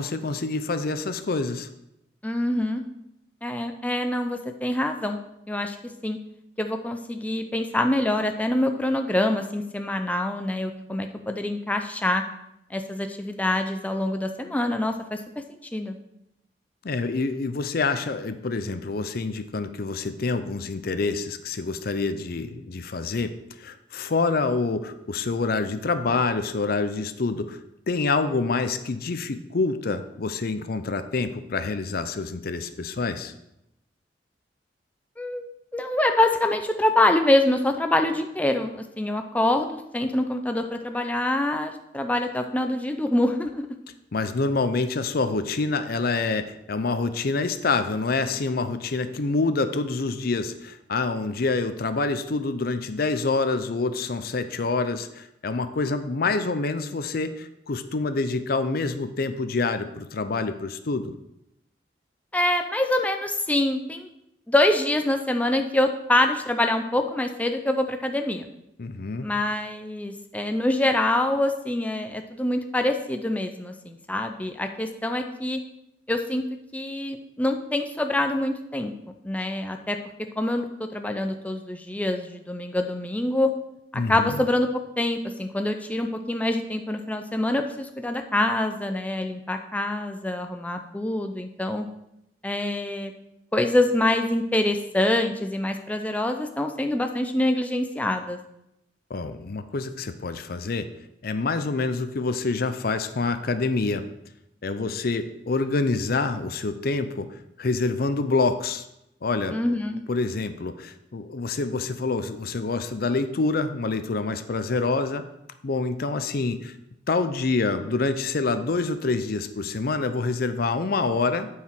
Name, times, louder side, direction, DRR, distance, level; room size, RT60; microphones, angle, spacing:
voice 1, 0.0-1.7 16.8-23.3 23.6-27.6 27.9-33.3 44.1-61.1 68.8-69.3 84.0-84.4 99.1-100.9 101.2-104.0 104.6-108.9 109.2-109.6 110.1-115.2 115.6-116.7 117.1-121.5, left 3 dB, 55° left, 10 dB, 0.5 m, -26 dB
voice 2, 2.2-2.8 3.4-5.2 5.5-6.2 6.6-12.2 12.7-15.4 15.7-16.0 35.2-35.4 35.7-43.7 62.3-64.1 64.5-68.5 69.2-75.6 76.1-76.4 76.7-78.9 79.2-80.0 80.4-83.5 83.9-84.7 85.0-91.9 92.4-93.1 93.5-98.4 109.5-110.0, left 1 dB, 10° left, 5 dB, 0.5 m, -25 dB
8.7 x 4.8 x 5.9 m, 0.84 s
head